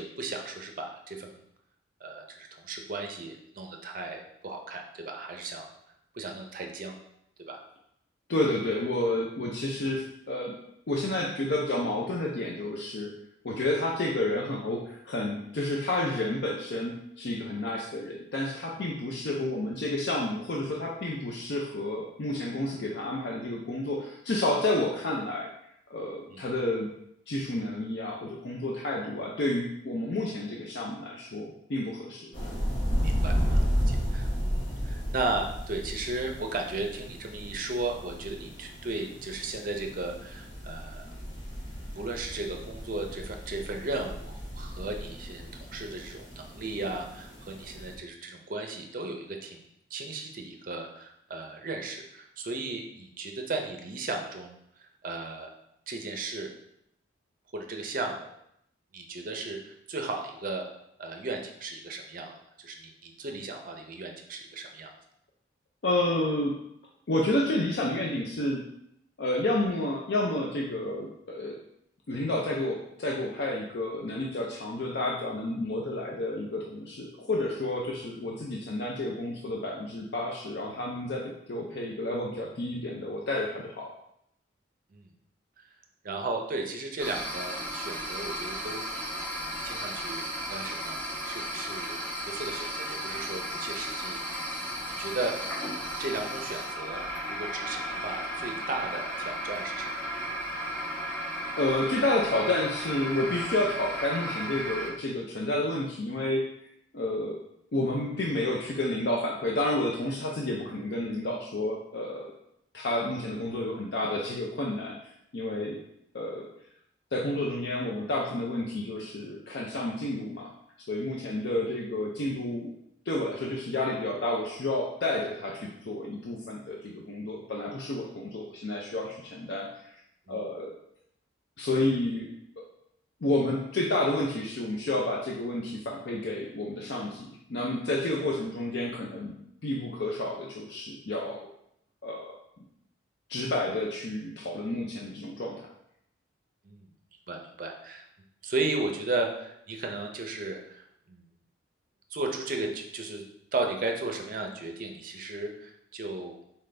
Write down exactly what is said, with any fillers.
不想说是把这份呃就是同事关系弄得太不好看，对吧？还是想不想弄得太僵，对吧？对对对，我我其实呃，我现在觉得比较矛盾的点就是，我觉得他这个人很欧很，就是他人本身是一个很 nice 的人，但是他并不适合我们这个项目，或者说他并不适合目前公司给他安排的这个工作。至少在我看来，呃，他的技术能力啊，或者工作态度啊，对于我们目前这个项目来说并不合适。明白。那对，其实我感觉听你这么一说，我觉得你对就是现在这个呃，无论是这个工作这份这份任务和你一些同事的这种能力啊，和你现在这这种关系都有一个挺清晰的一个呃认识，所以你觉得在你理想中，呃这件事或者这个项目，你觉得是最好的一个呃愿景是一个什么样的？就是你你最理想化的一个愿景是一个什么样子？呃，我觉得最理想的愿景是，呃，要么要么这个呃领导再给我再给我派一个能力比较强，就是大家比较能磨得来的一个同事，或者说就是我自己承担这个工作的百分之八十，然后他们再给我配一个 level 比较低一点的，我带着他就好了。嗯，然后对，其实这两个选择我觉得都听上去但是是是不错的选择，也不是说不切实际。你觉得这两种选择如果执行的话，最大的挑战是什么？呃，最大的挑战是我必须要挑开目前这个这个存在的问题，因为呃我们并没有去跟领导反馈，当然我的同事他自己也不可能跟领导说，呃他目前的工作有很大的这个困难，因为呃在工作中间我们大部分的问题就是看项目进度嘛，所以目前的这个进度对我来说就是压力比较大，我需要带着他去做一部分的这个工作，本来不是我的工作，现在需要去承担，呃，所以我们最大的问题是我们需要把这个问题反馈给我们的上级。那么在这个过程中间，可能必不可少的就是要呃直白的去讨论目前的这种状态。嗯，明白明白。所以我觉得你可能就是。做出这个就是到底该做什么样的决定，你其实就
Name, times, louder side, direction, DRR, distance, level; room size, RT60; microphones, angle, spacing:
voice 1, 0.0-1.4 2.0-5.7 6.1-6.9 7.5-7.6 26.3-26.5 33.0-41.1 42.0-49.6 49.9-55.5 55.9-56.5 57.5-58.3 58.9-60.7 61.0-62.3 62.6-64.9 84.9-85.1 86.0-88.8 89.6-90.2 90.5-92.0 92.3-95.4 96.0-99.9 130.3-130.4 146.6-146.9 147.3-148.0 148.4-150.8 151.1-151.2 152.1-153.2 153.5-156.3, right 2 dB, 45° right, 3 dB, 0.6 m, -35 dB
voice 2, 8.3-10.6 10.9-13.1 13.4-25.5 25.9-26.9 27.3-32.3 65.8-66.6 67.1-68.6 69.2-71.6 72.1-83.9 101.6-106.5 106.9-107.4 107.7-112.3 112.7-115.8 116.1-116.5 117.1-120.5 120.9-122.7 123.1-130.0 130.3-130.7 131.6-132.3 133.2-139.4 139.6-141.5 142.0-142.3 143.3-145.7, left 1 dB, 60° left, -1 dB, 0.5 m, -30 dB
sound 1, 32.3-47.9, equal, 85° left, 1.5 m, -33 dB
sound 2, 87.0-104.9, equal, 10° left, 1.0 m, -35 dB
4.2 x 3.8 x 3.3 m, 0.76 s
head